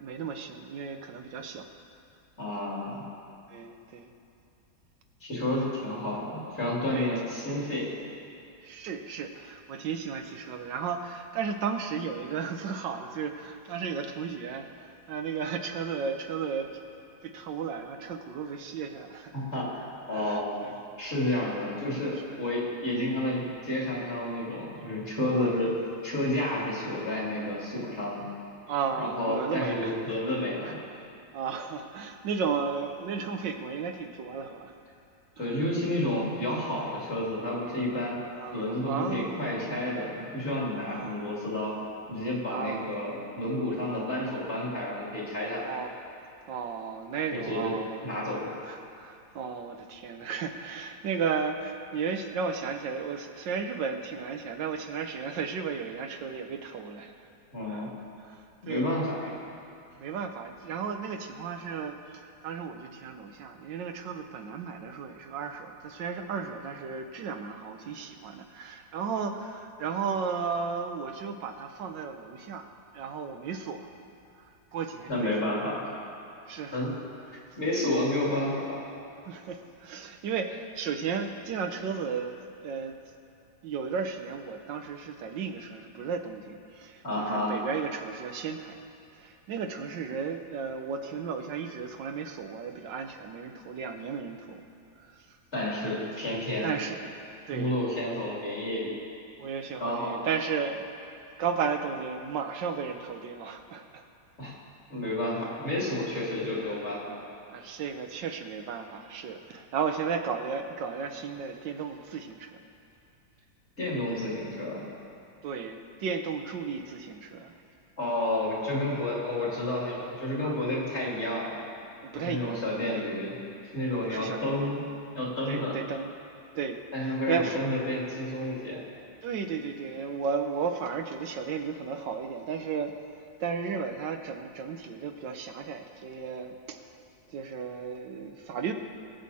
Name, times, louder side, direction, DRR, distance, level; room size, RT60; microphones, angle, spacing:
voice 1, 0.0-1.7 3.5-4.1 6.9-7.1 8.6-16.8 17.2-19.3 20.1-20.8 21.0-21.1 21.4-21.6 22.3-22.4 25.4-25.6 28.7-29.9 30.6-30.7 31.3-34.7 35.4-35.6 38.3-39.7 40.9-41.3 42.5-42.9 45.6-45.9 46.5-48.1 48.6-57.3 57.7-57.9 58.2-58.9 60.0-72.7 72.9-73.9 74.4-75.6 76.5-76.8 79.3-82.3 82.6-83.0 83.6-88.8 89.1-94.6 95.0-95.7 96.6-97.1 97.5-97.7 99.4-101.1 101.4-104.0 107.5-112.6 115.4-117.5 118.9-119.0 120.4-120.6 122.0-123.1 123.9-124.7 125.5-126.1 126.5-127.6 129.2-136.9 137.3-138.7, right 6 dB, 85° right, 6 dB, 1.6 m, -34 dB
voice 2, 2.4-3.0 5.2-7.9 19.3-20.4 21.0-25.7 26.0-28.3 28.9-30.8 35.4-38.2 38.5-41.8 42.1-45.7 47.3-47.7 48.0-48.5 57.5-57.9 58.6-59.3 75.1-75.9 76.7-76.9 77.6-78.8 87.0-87.5 95.5-96.7 97.5-98.9 99.8-100.3 104.4-104.5 104.9-107.1 113.8-114.8 118.0-121.5 122.1-123.3 123.7-124.8 125.1-125.8 126.9-128.8, left 1 dB, 35° left, -5 dB, 3.2 m, -30 dB
22.5 x 8.0 x 4.2 m, 2.6 s
omnidirectional pair, 1.9 m